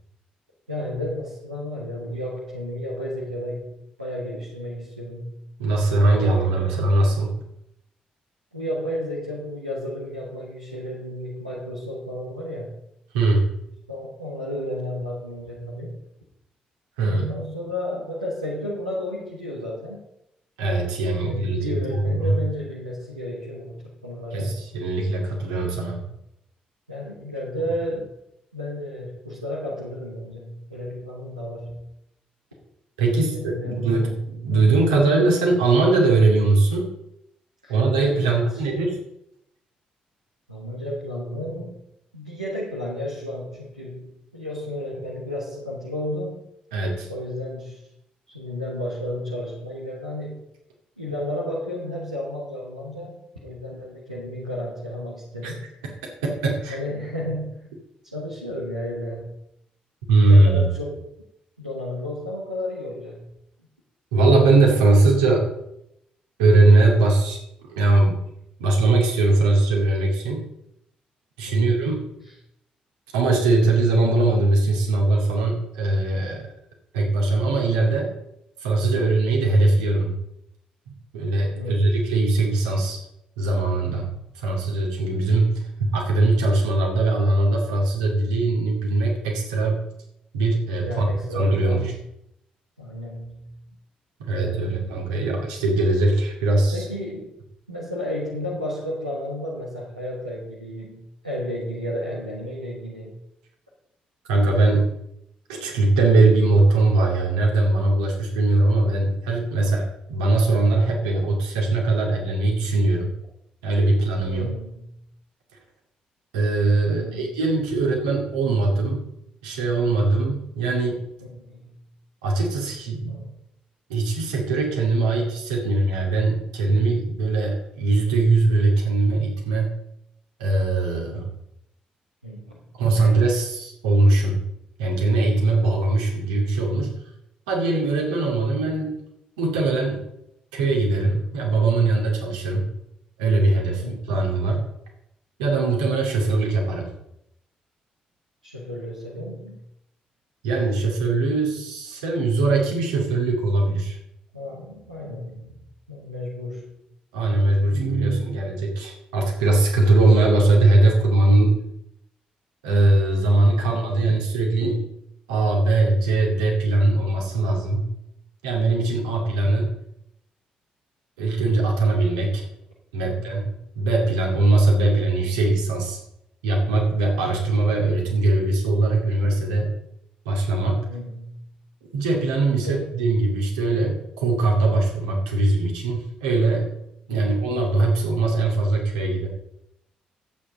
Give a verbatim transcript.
Ya evet aslında var ya bu yap, kendimi yapay zekada bayağı geliştirmek istiyorum. Nasıl, hangi alanda mesela, nasıl? Bu yapay zeka bu yazılım yapma gibi şeyleri bu Mi- Microsoft falan var ya Hmm. işte on- onları öğrenmem lazım önce tabii. Hmm. Ondan sonra zaten sektör buna doğru gidiyor zaten. Evet, yani Yani bir gelecekte öğretmenin de bu. bence bilmesi gerekiyor bu tür konuları. Kesinlikle katılıyorum sana. Yani ileride ben e, kurslara katılırım bence. Böyle bir planım da var. Peki s- Senin de var duyd- mı? duyduğum kadarıyla sen Almanca da öğreniyor musun? Ona dair planlar Evet. nedir? Almanca planım bir yedek plan ya şu an. Çünkü biliyorsun öğretmenlik biraz sıkıntılı oldu. Evet. O yüzden ş- şimdiden başladım çalışmaya. İleride hani ilanlara bakıyorum hepsi Almanca Almanca. O yüzden ben de kendimi garantiye almak istedim. Yani çalışıyorum ya öyle. Ne kadar Hmm. çok donanımlı olsam o kadar iyi olacak. Valla ben de Fransızca öğrenmeye baş, ya başlamak istiyorum Fransızca öğrenmek için. Hı hı. Düşünüyorum. Ama işte yeterli zaman bulamadığımız için sınavlar falan eee pek başlamam. Ama ileride Fransızca öğrenmeyi de hedefliyorum. Böyle Evet. özellikle yüksek lisans zamanında Fransızca. Çünkü bizim akademik çalışmalarda ve alanlarda Fransızca dilini bilmek ekstra bir e, Ya puan ekstra bir puan. kazandırıyormuş. Aynen. Evet öyle kanka, ya işte gelecek biraz. Peki mesela eğitimden başka planların var mı? Mesela hayatla ilgili, evle ilgili ya da evlenmeyle ilgili. Kanka ben küçüklükten beri bir mottom var ya. Nereden bana bulaşmış bilmiyorum ama ben her mesela bana soranlar hep böyle otuz yaşına kadar evlenmeyi düşünüyorum. Öyle bir planım yok. Hmm. Ee, e, Hmm. diyelim ki öğretmen olmadım, şey olmadım. Yani açıkçası hi- hiçbir sektöre kendime ait hissetmiyorum. Yani ben kendimi böyle yüzde yüz böyle kendime itme e, Hmm. konsantres olmuşum. Yani kendimi eğitime bağlamışım gibi bir şey olmuş. Ha diyelim öğretmen olmadım. Ben muhtemelen köye giderim. Ya babamın yanında çalışırım. Öyle bir hedefim, Hmm. planım var. Ya da muhtemelen şoförlük yaparım. Şoförlüğü seviyor musun? Yani şoförlüğü sevmiyorum. Zoraki bir şoförlük olabilir. Ha, aynen. Mecbur. Aynen mecbur, çünkü biliyorsun gelecek artık biraz sıkıntılı olmaya başladı. Hedef kurmanın e, zamanı kalmadı. Yani sürekli A, B, C, D planın olması lazım. Yani benim için A planı ilk önce atanabilmek MEB'den. B plan olmazsa B planı yüksek lisans yapmak ve araştırma ve öğretim görevlisi olarak üniversitede başlamak. Hmm. C planım ise Peki, dediğim gibi işte öyle KOKART'a başvurmak turizm için. Öyle yani, onlar da hepsi olmaz, en fazla köye gider.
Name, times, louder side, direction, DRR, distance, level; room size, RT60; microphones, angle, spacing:
voice 1, 0.7-5.4 6.1-6.5 8.5-12.7 13.9-16.0 17.1-20.0 21.2-24.6 26.9-28.1 28.5-31.8 33.1-34.0 34.5-34.8 37.6-37.7 38.2-38.7 40.5-41.8 42.1-46.4 47.1-47.9 48.3-50.5 51.0-55.6 56.7-57.7 58.0-59.3 60.3-61.1 61.6-63.2 71.5-71.9 81.5-82.1 90.8-92.0 92.8-93.6 94.3-95.0 96.7-97.3 97.7-103.2 109.6-109.8 114.2-114.9 116.8-117.3 121.5-121.7 123.1-123.3 132.2-132.6 132.9-133.1 143.7-144.1 148.4-149.6 154.3-155.6 155.9-156.7 169.3-169.4 173.0-173.4 180.9-181.4 182.6-183.0 187.1-187.4, left 1 dB, 90° right, -6 dB, 1.5 m, -32 dB
voice 2, 5.6-7.4 13.1-13.5 17.0-17.3 20.6-22.4 24.3-26.1 33.0-36.9 37.7-39.0 46.7-47.1 55.4-55.5 56.4-56.8 60.1-60.7 64.1-65.5 66.4-67.4 67.7-68.2 68.6-70.4 71.4-72.1 73.1-76.5 76.9-78.1 78.6-80.1 81.1-83.0 83.4-84.1 84.3-89.8 90.3-91.1 91.3-91.9 94.3-96.8 104.2-104.9 105.5-109.8 110.1-113.1 113.6-114.5 116.3-119.1 119.4-121.0 122.2-123.3 123.9-129.7 130.4-131.3 132.8-134.4 134.8-136.9 137.5-139.0 139.4-140.1 140.5-142.7 143.2-144.7 145.4-146.9 150.4-154.0 157.1-161.6 162.6-164.8 165.3-167.9 168.4-169.7 171.2-172.4 172.9-173.5 173.8-176.0 176.4-179.7 180.3-180.9 181.9-186.7 187.1-189.3, right 2 dB, 75° right, 0 dB, 2.2 m, -21 dB
11.5 x 8.5 x 5.2 m, 0.79 s
figure-of-eight pair, 40°, 4 cm